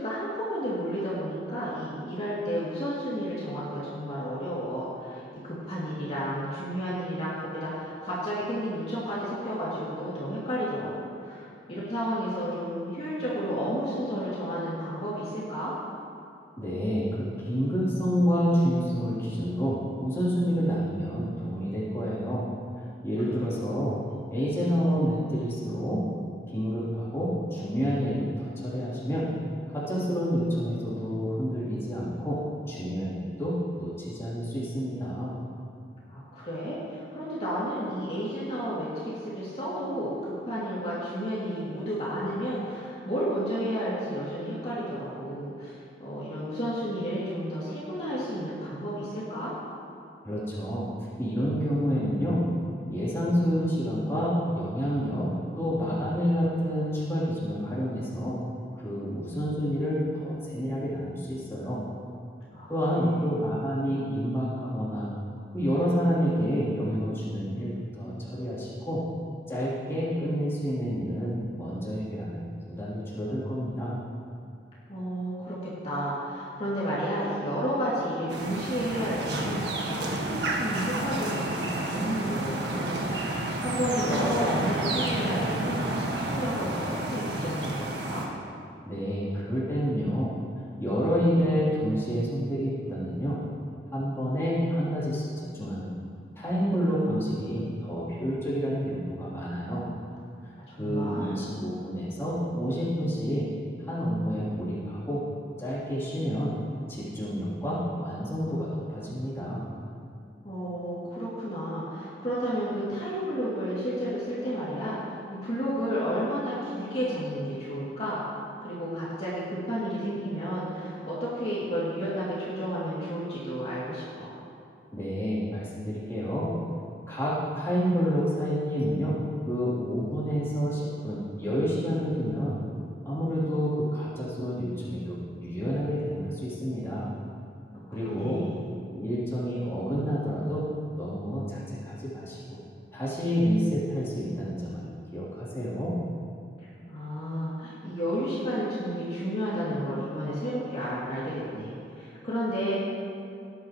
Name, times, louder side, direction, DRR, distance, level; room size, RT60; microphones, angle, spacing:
voice 1, 0.0-15.7 23.3-23.6 36.1-40.1 40.4-45.7 46.0-49.5 62.5-62.7 62.9-63.4 74.9-83.3 83.6-88.2 100.7-101.4 110.4-118.2 118.6-124.3 138.0-138.6 146.9-152.8, equal, 35° left, -10 dB, 2.7 m, -32 dB
voice 2, 16.6-22.5 22.8-24.0 24.3-26.0 26.5-29.3 29.7-32.4 32.7-35.3 50.2-50.9 51.2-52.4 52.8-58.4 58.8-61.8 62.7-65.1 65.5-69.0 69.5-72.4 72.7-73.9 88.8-90.3 90.8-93.4 93.9-95.9 96.3-99.9 100.8-103.5 103.9-106.6 106.9-109.6 124.9-126.5 127.1-129.2 129.5-132.6 133.0-137.1 137.9-138.4 138.9-140.6 141.0-142.6 142.9-144.9 145.1-146.0, equal, 15° left, -9 dB, 3.3 m, -29 dB
sound 1, 78.3-88.3, right 1 dB, 75° right, 1.7 m, -30 dB
18.5 x 10.5 x 3.1 m, 2.5 s
head